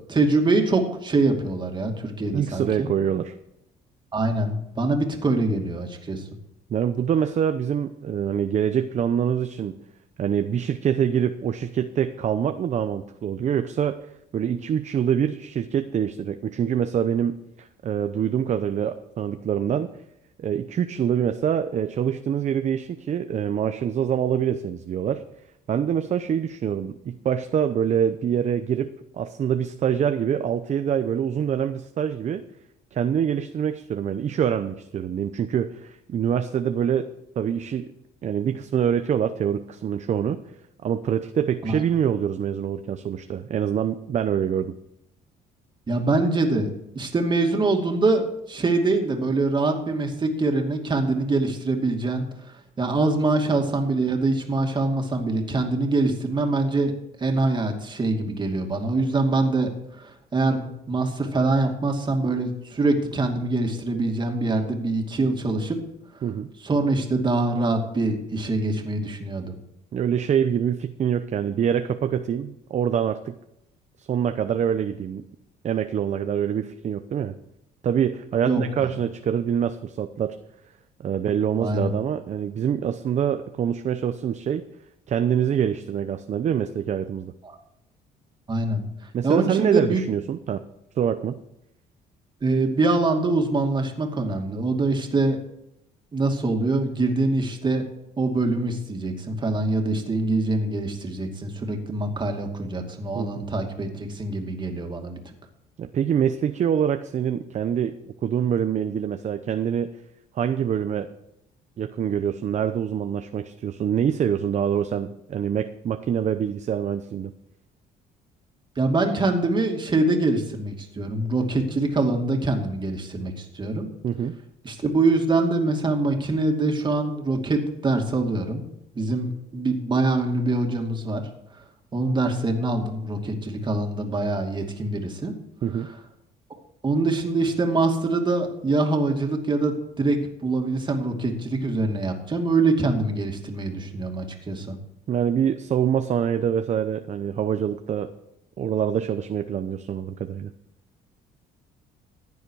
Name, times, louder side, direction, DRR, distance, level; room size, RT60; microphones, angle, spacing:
voice 1, 0.0-2.9 4.1-6.2 41.6-41.8 45.9-46.7 46.9-52.3 52.8-56.9 57.2-59.7 60.0-65.8 66.6-69.6 78.4-78.9 81.6-81.9 87.4-87.6 88.5-88.8 89.2-90.0 92.4-95.4 96.1-97.8 98.2-105.2 118.8-123.9 124.6-128.6 129.0-131.2 131.9-135.3 136.8-144.8, right 2 dB, 25° right, 3 dB, 2.4 m, -24 dB
voice 2, 2.3-3.3 6.7-9.8 10.2-14.0 14.3-19.9 20.4-25.2 25.7-32.4 32.9-37.1 37.4-37.9 38.2-40.4 40.8-44.8 66.2-66.5 69.9-73.3 74.0-75.2 75.6-77.4 77.8-80.4 81.0-84.6 85.1-87.3 89.1-90.6 91.0-91.4 103.1-103.4 105.8-109.9 110.3-111.1 111.8-117.3 124.0-124.3 135.6-135.9 145.1-148.1 148.6-150.5, right 8 dB, 45° right, 8 dB, 0.7 m, -25 dB
15.5 x 9.5 x 4.8 m, 0.81 s
cardioid pair, 110°, 17 cm